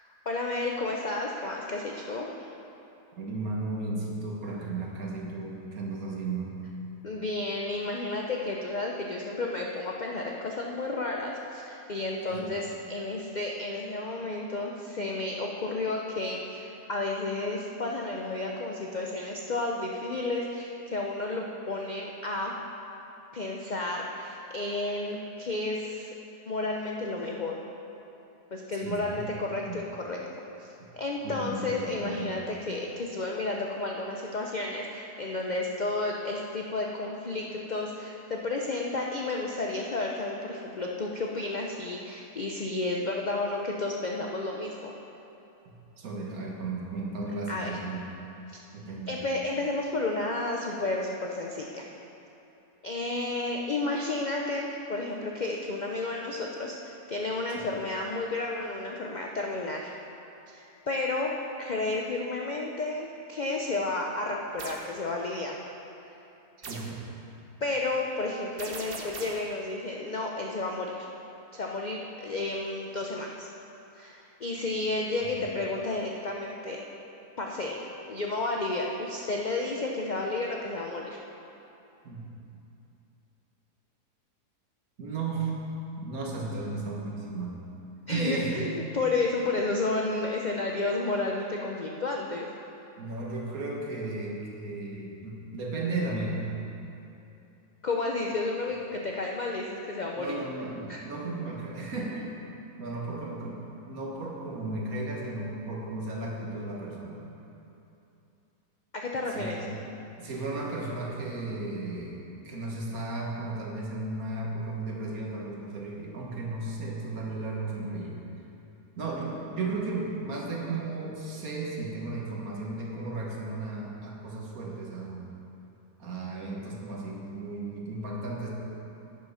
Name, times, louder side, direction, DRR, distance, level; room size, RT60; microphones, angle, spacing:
voice 1, 0.3-2.5 7.0-22.5 23.3-26.1 26.5-27.6 28.5-30.2 30.6-30.7 30.9-44.9 47.5-47.8 48.5-48.6 49.1-51.9 52.8-59.9 60.5-65.6 67.6-71.1 71.5-73.5 73.9-76.8 77.4-81.2 88.1-92.5 97.8-100.4 100.9-101.0 108.9-109.6, left 2 dB, 65° left, 0 dB, 0.4 m, -32 dB
voice 2, 3.2-6.6 12.3-12.5 28.7-29.2 29.7-29.8 30.8-30.9 31.2-32.4 46.0-48.0 48.7-49.2 57.5-57.6 66.6-67.0 75.4-75.5 82.0-82.3 85.0-85.6 86.0-87.6 88.1-88.7 93.0-96.5 100.2-102.3 102.8-107.2 109.3-109.7 110.2-118.2 119.0-125.3 126.0-128.6, right 3 dB, 65° right, -2 dB, 1.8 m, -35 dB
sound 1, 64.6-64.9 66.6-67.0 68.6-69.5, right 4 dB, 45° right, 0.9 m, -40 dB
10.5 x 6.3 x 5.6 m, 2.9 s
omnidirectional pair, 1.6 m